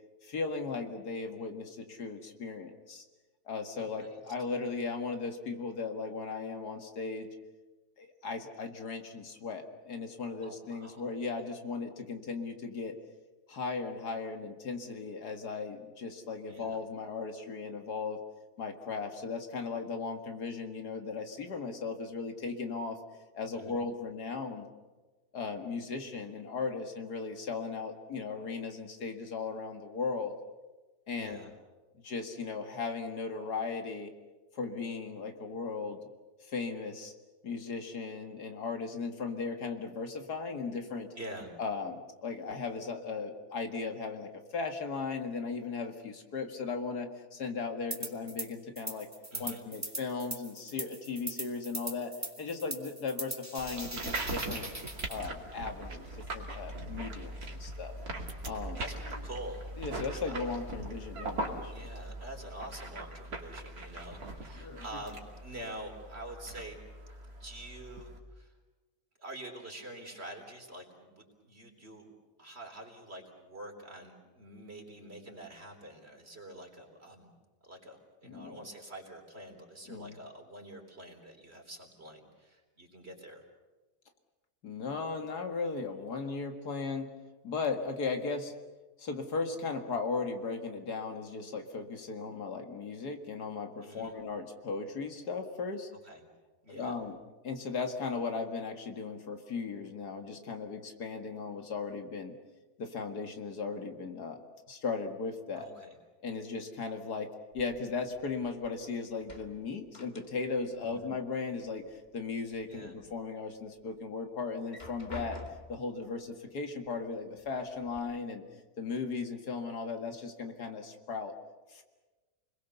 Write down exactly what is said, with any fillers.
feeling like that they have witnessed a true experience. Uh, so like I literally I'm one of those people that like when I am on stage, I I drench in sweat, and it's one of those things where yeah, I just want it to continue to get higher and higher in intensity as I just like evolve my artistry and evolve my craft. So that's kind of like the long-term vision, you know, that I see for myself is really taking off as a Mhm. world-renowned uh, musician and artist and really selling out, you know, arenas and stages all around the world and Yeah. just, you know, having notoriety for being like a world famous musician and artist. And then from there, kind of diversifying in different, Yeah. um, like I have this uh, uh, idea of having like a fashion line. And then I even have a few scripts that I want to send out there because I'm big into kind of like wanting to Mhm. make films and ser- T V series and all that. And just like di- diversifying into just different uh, avenues, different uh, mediums and stuff. Um, That's pretty cool. yeah, so that's like the long term vision, yeah, for sure. Yeah, that's an awesome long-term vision, you know? Um, now, I would say, do you are you able to share any strategies? Like, would you do how how do you, like, work on maybe making that happen? Uh, Is there like a, um, like a, you know, I don't wanna say a five-year plan, but is there like a a one-year plan that you have something like you can get there? No, not really a one year plan. But okay, I guess so the first kind of priority breaking it down is just like focusing on my like music and on my Mhm. performing arts poetry stuff first. Okay. Yeah. Um, and so that's kind of what I've been actually doing for a few years now, and just kind of expanding on what's already been the foundation has already been uh, started with that. Okay. And it's just kind of like, yeah, because that's pretty much what I see as like the meat and potatoes of Mhm. my brand is like the music and the Yeah. performing arts and the spoken word part. And then from that, the whole diversification part of it, like the fashion line and the movies and film and all that, that's just going to kind of sprout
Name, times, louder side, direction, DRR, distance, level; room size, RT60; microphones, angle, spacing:
voice 1, 0.2-3.0 3.5-7.3 8.0-13.0 13.5-18.2 18.6-23.0 23.3-24.6 25.3-30.4 31.1-31.5 32.0-34.1 34.6-36.0 36.4-37.1 37.4-41.1 41.6-49.1 49.4-52.1 52.4-54.7 55.1-57.9 58.4-58.8 59.8-61.7 64.6-64.8 78.2-78.6 79.9-80.1 84.6-87.1 87.4-88.5 89.0-95.9 96.7-97.2 97.4-102.4 102.8-104.4 104.7-105.7 106.2-107.3 107.5-115.4 115.7-118.4 118.8-121.3 121.7-121.8, left 4 dB, 90° left, 5 dB, 2.5 m, -37 dB
voice 2, 3.8-4.2 10.4-11.0 16.5-16.8 23.5-23.8 31.2-31.5 41.2-41.5 49.3-49.7 58.8-59.6 60.3-60.4 61.7-66.8 67.4-68.5 69.2-72.1 72.4-77.3 77.6-83.4 93.8-94.2 96.0-96.3 96.6-96.9 105.6-106.0 110.8-111.1 112.7-113.0, right 1 dB, 40° right, 2 dB, 4.1 m, -46 dB
sound 1, 47.9-48.5 48.8-55.2, right 1 dB, 10° right, 1.9 m, -40 dB
sound 2, 53.6-68.2, right 2 dB, 70° right, 3.0 m, -41 dB
sound 3, 107.5-108.8 109.1-110.7 111.0-112.0 112.4-113.2 113.6-113.7 114.5-115.9 116.9-117.0 117.4-118.0, left 2 dB, 30° left, 1.9 m, -48 dB
29.5 x 21.5 x 6.9 m, 1.2 s
omnidirectional pair, 1.6 m